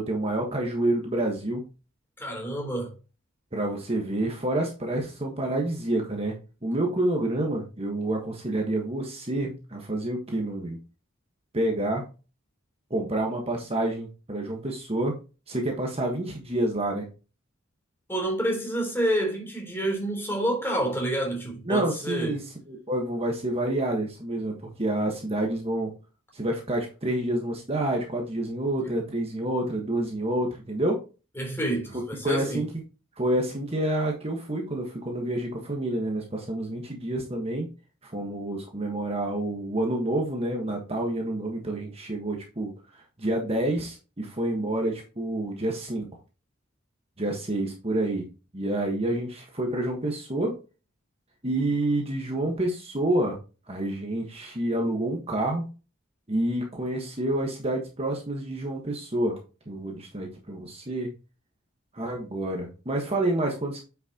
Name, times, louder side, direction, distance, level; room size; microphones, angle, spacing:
voice 1, 0.0-1.7 3.5-6.4 6.6-10.8 11.5-12.1 12.9-15.2 15.5-17.1 21.6-25.9 26.3-31.0 32.2-32.7 33.2-37.7 38.0-46.1 47.2-48.3 48.5-50.6 51.4-53.4 53.7-55.7 56.3-59.4 59.7-61.1 61.9-63.8, right 1 dB, 30° right, 1.4 m, -28 dB
voice 2, 2.2-2.9 18.1-22.3 31.3-32.7, right 1 dB, 10° left, 3.4 m, -28 dB
9.1 x 6.1 x 2.9 m
head